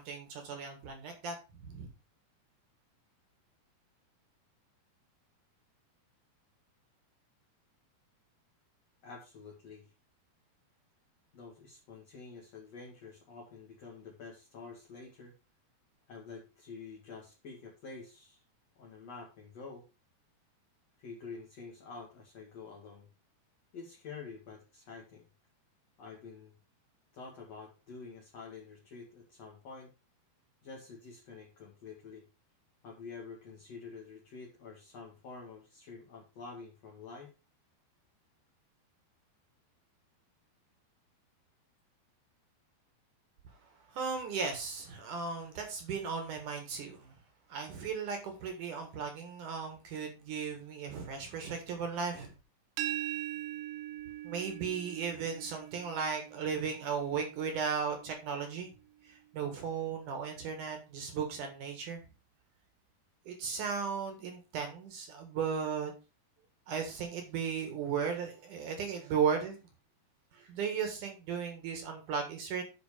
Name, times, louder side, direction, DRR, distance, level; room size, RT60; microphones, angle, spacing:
voice 1, 0.0-1.4 1.6-1.9 43.9-47.2 47.5-52.3 54.2-58.7 59.0-62.0 63.3-65.9 66.7-69.6 70.3-72.6, right 6 dB, 60° right, 5 dB, 2.7 m, -36 dB
voice 2, 9.0-9.9 11.3-15.3 16.1-18.4 18.8-19.8 21.0-23.1 23.7-25.3 26.0-26.6 27.1-29.9 30.6-32.3 32.8-37.3, left 4 dB, 50° left, -2 dB, 2.4 m, -48 dB
sound 1, 52.8-58.5, right 13 dB, 85° right, 2.8 m, -42 dB
8.7 x 6.1 x 4.9 m, 0.30 s
omnidirectional pair, 4.9 m